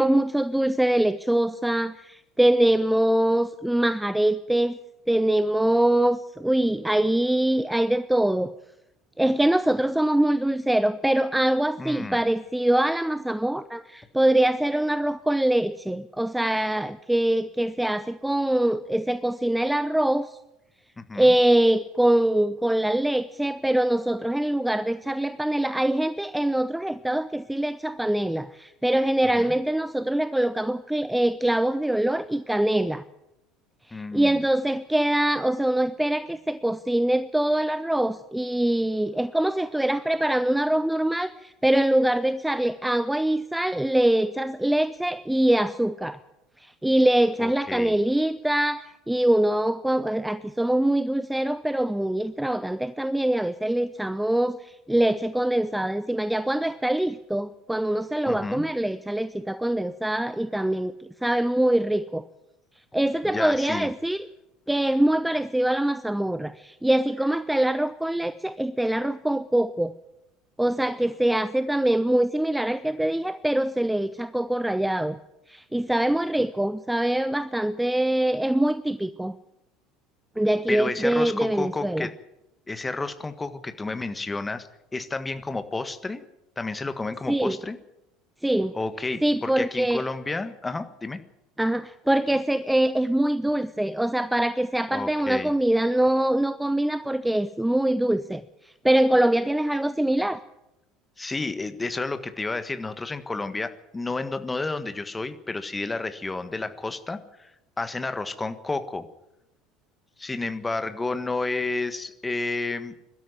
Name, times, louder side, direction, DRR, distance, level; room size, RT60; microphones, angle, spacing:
voice 1, 0.0-4.8 5.1-8.5 9.2-20.4 21.1-33.0 33.9-46.2 46.6-60.9 61.2-62.2 62.9-64.2 64.7-69.9 70.6-75.2 75.5-79.4 80.4-82.1 87.3-87.6 88.4-88.7 89.2-90.0 91.6-98.4 98.8-100.4, right 1 dB, 5° right, 14 dB, 0.7 m, -23 dB
voice 2, 11.8-12.2 21.0-21.3 29.3-29.5 33.9-34.4 47.4-48.0 58.3-58.6 63.2-63.9 80.7-82.1 82.7-86.2 86.6-87.8 88.7-91.2 94.9-95.5 101.2-107.5 107.8-109.1 110.2-112.9, left 3 dB, 15° left, 11 dB, 1.5 m, -31 dB
22.5 x 12.5 x 9.2 m, 0.93 s
figure-of-eight pair, 65°, 0 cm